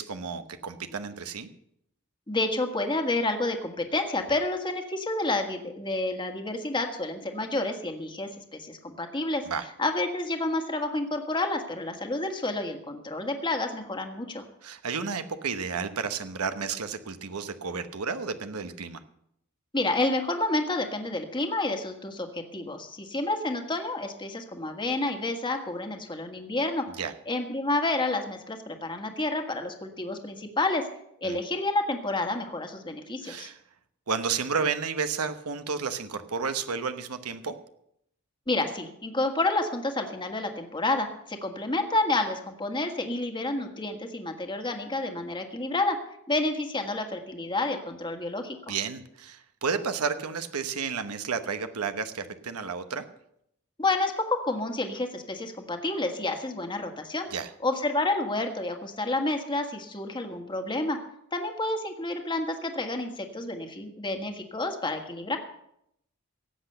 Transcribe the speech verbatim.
como que compitan entre sí? De hecho, puede haber algo de competencia, pero los beneficios de la, di- de la diversidad suelen ser mayores si eliges especies compatibles. Va. A veces lleva más trabajo incorporarlas, pero la salud del suelo y el control de plagas mejoran mucho. ¿Hay una época ideal para sembrar mezclas de cultivos de cobertura o depende del clima? Mira, el mejor momento depende del clima y de sus- tus objetivos. Si siembras en otoño, especies como avena y besa cubren el suelo en invierno. Ya. En primavera, las mezclas preparan la tierra para los cultivos principales. Mm. Elegir bien la temporada mejora sus beneficios. Cuando siembro avena y besa juntos, ¿las incorporo al suelo al mismo tiempo? Mira, sí, incorpora las juntas al final de la temporada. Se complementan al descomponerse y liberan nutrientes y materia orgánica de manera equilibrada, beneficiando la fertilidad y el control biológico. Bien. ¿Puede pasar que una especie en la mezcla atraiga plagas que afecten a la otra? Bueno, es poco común si eliges especies compatibles y haces buena rotación. Ya. Observar el huerto y ajustar la mezcla si surge algún problema. También puedes incluir plantas que atraigan insectos benefi- benéficos para equilibrar.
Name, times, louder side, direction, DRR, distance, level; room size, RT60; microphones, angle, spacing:
voice 1, 0.0-1.5 9.5-9.6 14.6-19.0 27.0-27.1 31.2-31.4 33.2-33.6 34.1-37.5 48.7-53.0 57.3-57.5, right 5 dB, 85° right, 9 dB, 1.0 m, -32 dB
voice 2, 2.3-9.4 9.8-14.4 19.7-26.9 27.3-30.9 31.2-33.5 38.5-46.0 46.3-48.7 53.8-57.3 57.6-61.0 61.3-65.4, left 2 dB, 20° left, 5 dB, 1.5 m, -29 dB
16.5 x 8.0 x 6.8 m, 0.76 s
head